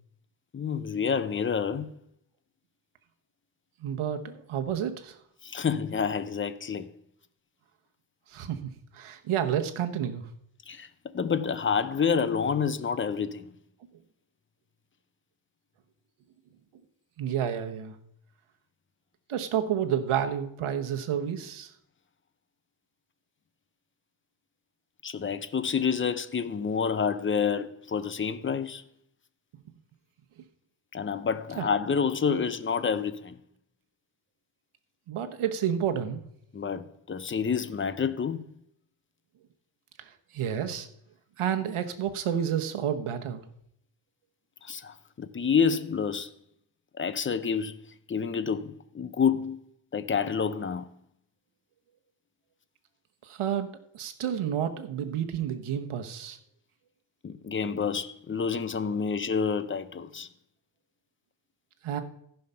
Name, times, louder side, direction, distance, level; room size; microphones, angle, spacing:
voice 1, 0.5-1.9 5.4-6.9 10.7-10.9 11.1-13.5 25.0-28.8 30.9-33.3 36.5-38.4 40.6-40.7 44.6-46.3 47.0-47.8 48.1-49.6 49.9-50.9 57.2-60.3, left 6 dB, 25° left, 0.5 m, -28 dB
voice 2, 3.8-5.2 8.3-10.2 17.2-18.0 19.3-21.7 31.6-31.7 35.1-36.2 40.3-40.9 41.4-43.4 53.2-53.7 53.9-56.4 61.8-62.0, right 9 dB, 80° right, 1.2 m, -30 dB
14.5 x 5.6 x 5.6 m
wide cardioid pair, 135°, 49 cm